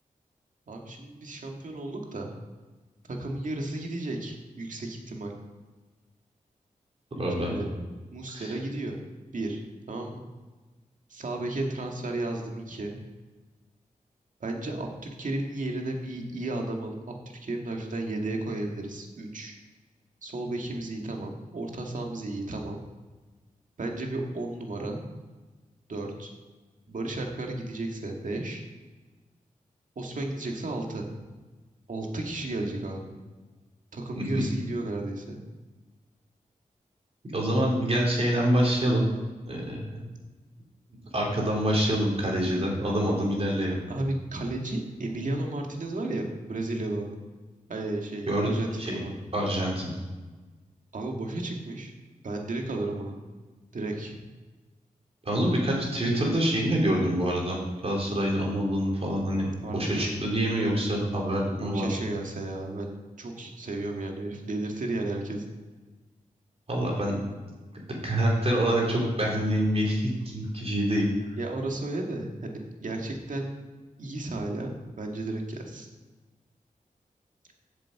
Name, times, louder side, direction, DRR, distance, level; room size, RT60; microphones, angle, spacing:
voice 1, 0.7-2.4 3.1-5.3 7.4-7.7 8.1-9.0 9.3-9.6 9.9-10.3 11.1-12.9 14.4-17.1 17.4-19.5 20.2-22.8 23.8-25.0 25.9-26.3 26.9-28.6 30.0-31.1 31.9-33.2 33.9-35.4 43.9-47.2 47.7-49.1 50.9-51.9 52.2-53.2 53.7-54.2 59.6-60.2 61.6-65.5 71.4-73.4 74.0-75.9, right 2 dB, 65° right, 1 dB, 1.9 m, -33 dB
voice 2, 7.2-7.6 8.3-8.5 34.2-34.4 37.3-39.0 39.5-40.1 41.1-43.8 48.3-49.0 49.3-49.9 55.3-59.5 59.7-61.9 66.7-67.2 68.0-71.1, equal, 45° right, -3 dB, 3.8 m, -26 dB
7.6 x 7.4 x 7.7 m, 1.3 s
cardioid pair, 65°, 14 cm